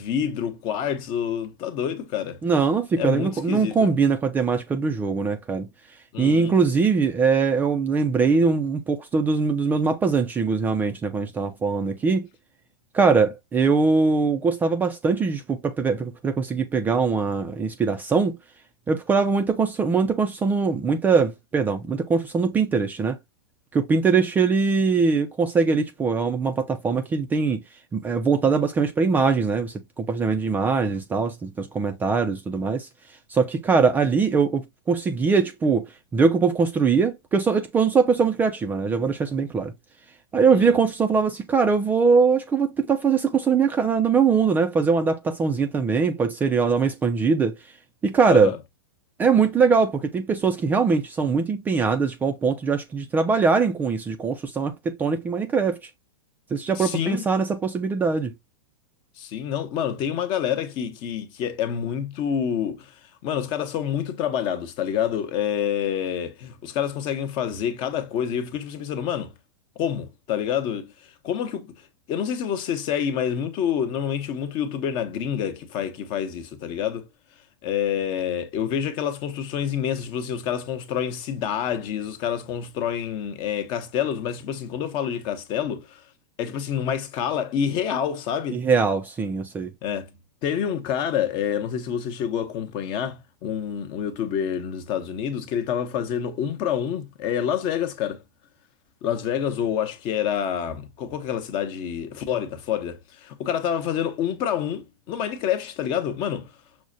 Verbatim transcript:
vidro, quartzo, tá doido, cara. Não, não É fica, não, muito não esquisito. combina com a temática do jogo, né, cara? E, Uhum. inclusive, é, eu lembrei um, um pouco do- dos, dos meus mapas antigos, realmente, né, quando a gente tava falando aqui. Cara, eu gostava bastante de, tipo, pra, pe- pra- pra conseguir pegar uma inspiração, eu procurava muita construção, muita construção no, muita, perdão, muita construção no Pinterest, né? Que o Pinterest, ele consegue ali, tipo, é uma, uma plataforma que tem, é voltada basicamente para imagens, né? Você compartilhamento de imagens e tal, você tem os comentários e tudo mais. Só que, cara, ali eu, eu conseguia, tipo, ver o que o povo construía, porque eu, sou, eu, tipo, eu não sou uma pessoa muito criativa, né? Já vou deixar isso bem claro. Aí eu vi a construção e falava assim, cara, eu vou, acho que eu vou tentar fazer essa construção na minha, ca- no meu mundo, né? Fazer uma adaptaçãozinha também, pode ser ó, dar uma expandida. E, cara, Aham. é muito legal, porque tem pessoas que realmente são muito empenhadas, tipo, ao ponto de, acho que, de trabalharem com isso, de construção arquitetônica em Minecraft. Você já parou pra Sim, pensar nessa possibilidade? sim, não. Mano, tem uma galera que, que, que é muito. Mano, os caras são muito trabalhados, tá ligado? É... Os caras conseguem fazer cada coisa e eu fico, tipo, assim, pensando, mano, como? Tá ligado? Como que o. Eu não sei se você segue, mas muito. Normalmente, muito youtuber na gringa que faz, que faz isso, tá ligado? É, eu vejo aquelas construções imensas, tipo assim, os caras constroem cidades, os caras constroem é, castelos, mas tipo assim, quando eu falo de castelo, é tipo assim, numa escala irreal, sabe? Irreal, sim, eu sei. É. Teve um cara, é, não sei se você chegou a acompanhar, um, um youtuber nos Estados Unidos, que ele tava fazendo um pra um é, Las Vegas, cara. Las Vegas, ou acho que era. Qual, qual que é aquela cidade? Flórida, Flórida. O cara tava fazendo um pra um no Minecraft, tá ligado? Mano,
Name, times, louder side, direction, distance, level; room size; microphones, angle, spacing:
voice 1, 0.0-2.4 3.0-3.9 6.1-6.5 40.5-40.7 48.3-48.6 56.8-57.3 59.2-69.3 69.8-70.9 71.2-71.7 72.1-77.1 77.6-86.0 86.4-88.6 89.8-90.1 90.4-98.2 99.0-106.5, left 9 dB, 40° left, 0.7 m, -27 dB
voice 2, 2.4-5.7 6.2-12.3 12.9-18.4 18.9-23.2 23.7-27.6 27.9-32.9 33.3-39.7 40.3-47.6 48.0-48.5 49.2-55.9 56.5-58.3 88.5-89.7, right 5 dB, 15° right, 0.3 m, -22 dB
6.1 x 2.1 x 2.4 m
hypercardioid pair, 125°, 13 cm